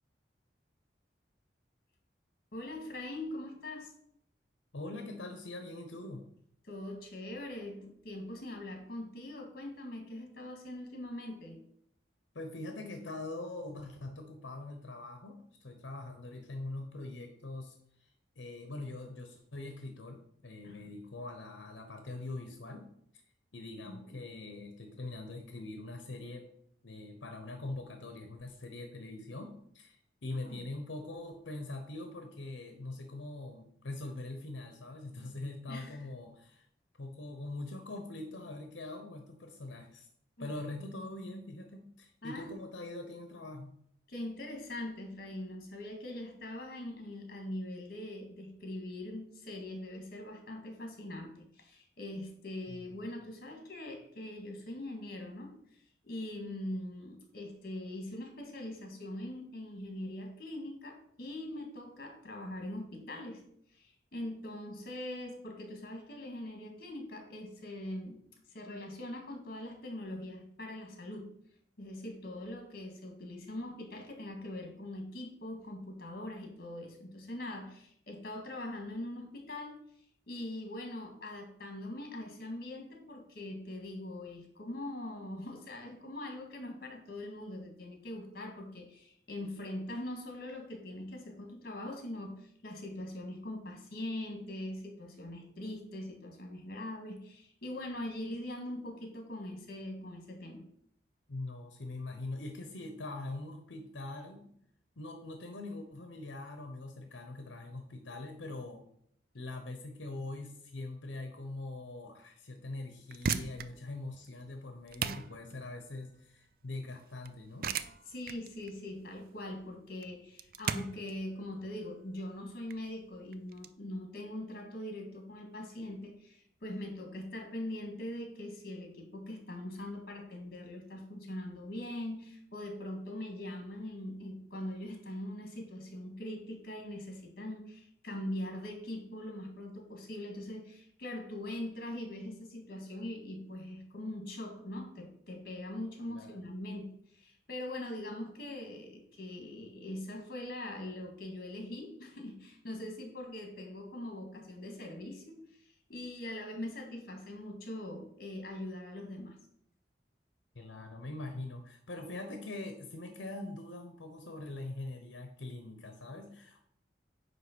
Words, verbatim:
Hola Efraín, ¿cómo estás? Hola, ¿qué tal, Lucía? Bien, ¿y tú? Todo chévere, tiempo sin hablar contigo. Cuéntame, ¿qué has estado haciendo últimamente? Pues fíjate que he estado bastante ocupado en el trabajo. Estoy trabajando ahorita en unos proyectos. Eh, bueno, yo, yo soy escritor, eh, me dedico a la, a la parte audiovisual y digamos que estoy terminando de escribir una serie eh, para una convocatoria, es una serie de televisión y me tiene un poco pensativo porque no sé cómo resolver el final, ¿sabes? Entonces he estado como poco, con muchos conflictos a ver qué hago con estos personajes. Pero el resto todo bien, fíjate. ¿Y tú Ah, cómo te ha ido a ti en el trabajo? qué interesante, Efraín. No sabía que ya estabas en- en- al nivel de, de escribir series. Debe ser bastante fascinante. Este, bueno, tú sabes que, que yo soy ingeniero, ¿no? Y mm, este, hice una especialización en, en ingeniería clínica y me toca trabajar en hospitales. Entonces, porque tú sabes que la ingeniería clínica eh, se, se relaciona con todas las tecnologías para la salud, es decir, todo lo que se utiliza en un hospital que tenga que ver con equipos, computadoras y todo eso. Entonces, nada, he estado trabajando en un hospital y bueno, adaptándome a ese ambiente porque te digo, es como, o sea, es como algo que no es para todo el mundo, te tiene que gustar porque enfrentas no solo lo que tienes que hacer con tu trabajo, sino las situaciones con pacientes, situaciones tristes, situaciones graves, y bueno, allí lidiando un poquito con ese, con ese tema. No, sí me imagino. Y es que si trabajas en un hospital, no, no tengo ningún familiar o amigo cercano que trabaje en hospitales, pero las veces que voy siempre hay como ay, cierta energía y muchas emociones de por medio que puede ser a veces desgastante, ¿no? Sí, sí, sí, tal cual, porque aunque, como te digo, yo no soy médico y no, no tengo un trato directo con el paciente, pues me toca estar pendiente de que si el equipo que están usando para atenderlo está funcionando bien, o de pronto me llaman en, en- cuando ellos están en una situación crítica y necesitan cambiar de equipo lo más pronto posible. Entonces, claro, tú entras y ves esa situación y, y pues es como un shock, ¿no? Te, te pega mucho Claro. emocionalmente. Pero bueno, digamos que, que esa fue la, lo que yo elegí. No sé si porque tengo como vocación de servicio y a la vez me satisface mucho eh, ayudar a los demás. Claro, me imagino. Pero fíjate que sí me quedan dudas un poco sobre la ingeniería clínica, ¿sabes?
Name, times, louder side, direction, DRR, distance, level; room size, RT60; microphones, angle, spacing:
voice 1, 2.5-3.9 6.7-11.6 20.6-20.8 23.8-24.1 30.3-30.6 35.7-36.0 40.4-40.5 42.2-42.5 44.1-55.6 56.0-63.4 63.7-68.2 68.5-71.3 71.8-79.8 80.3-100.6 118.1-155.4 155.9-159.4, left 1 dB, 55° left, 4 dB, 1.9 m, -42 dB
voice 2, 4.7-6.3 12.3-17.7 18.4-22.9 23.5-26.5 26.8-36.7 37.0-40.1 40.4-43.7 52.7-53.0 101.3-104.5 105.0-108.8 109.3-117.7 146.1-146.4 160.5-166.6, left 2 dB, 90° left, 5 dB, 0.9 m, -43 dB
sound 1, 112.9-123.7, right 6 dB, 50° right, 0.4 m, -39 dB
9.4 x 3.3 x 6.1 m, 0.68 s
head